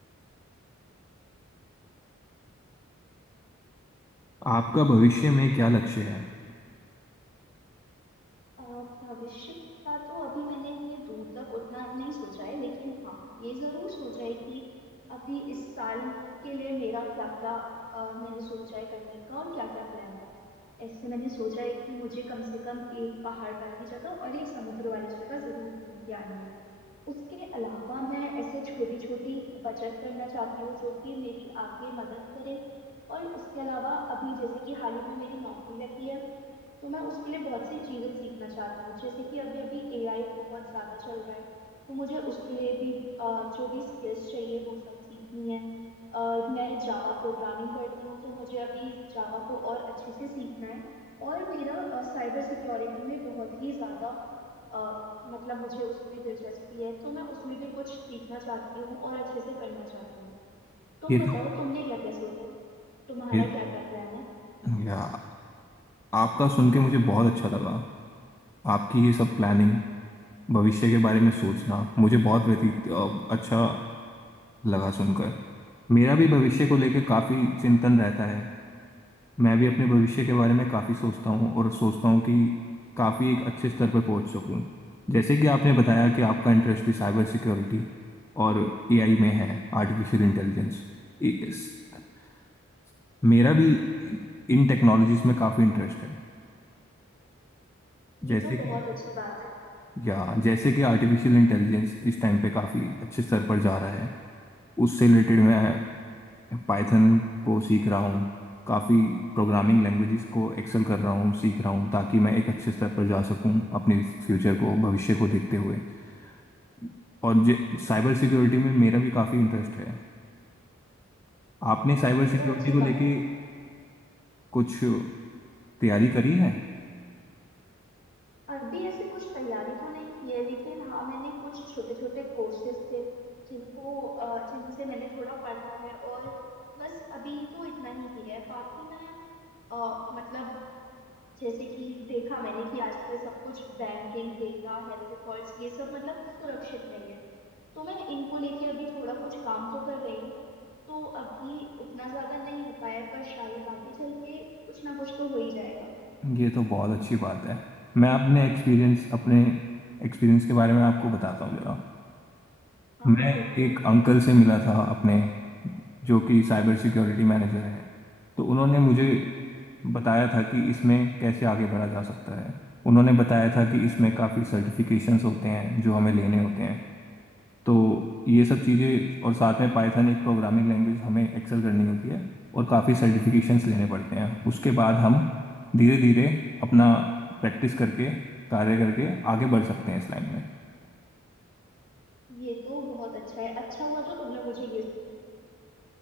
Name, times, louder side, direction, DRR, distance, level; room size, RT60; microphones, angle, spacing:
voice 1, 4.4-6.3 61.1-61.4 63.3-63.5 64.6-65.2 66.1-67.8 68.6-69.8 70.5-73.8 74.6-75.3 75.9-78.5 79.4-82.6 83.0-84.7 85.1-87.9 88.4-90.8 91.2-92.0 93.2-94.2 94.5-96.2 98.2-98.8 100.0-104.1 104.8-105.8 106.5-108.3 108.7-115.8 116.2-116.3 116.8-116.9 117.2-120.0 121.6-123.2 124.5-125.1 125.8-126.6 156.2-157.6 157.9-159.6 160.0-161.8 163.0-165.3 165.6-165.7 166.0-167.9 168.4-169.3 169.8-172.5 172.8-176.8 177.7-182.3 182.5-185.3 185.7-187.1 187.4-188.2 188.5-190.4, left 1 dB, 15° left, 5 dB, 0.3 m, -23 dB
voice 2, 8.6-9.6 9.8-14.6 15.1-16.1 16.4-17.7 17.9-20.2 20.8-26.5 27.1-32.6 33.1-36.2 36.8-41.4 41.9-45.6 46.1-50.8 51.2-54.2 54.7-55.0 55.2-60.3 61.0-62.5 63.1-64.2 98.2-99.5 122.2-123.1 128.5-133.1 133.5-136.4 136.7-139.1 139.7-140.5 141.4-147.2 147.7-150.3 150.9-155.9 163.0-163.6 192.3-194.8, left 1 dB, 45° left, -3 dB, 2.3 m, -36 dB
11.5 x 7.2 x 8.5 m, 2.2 s
head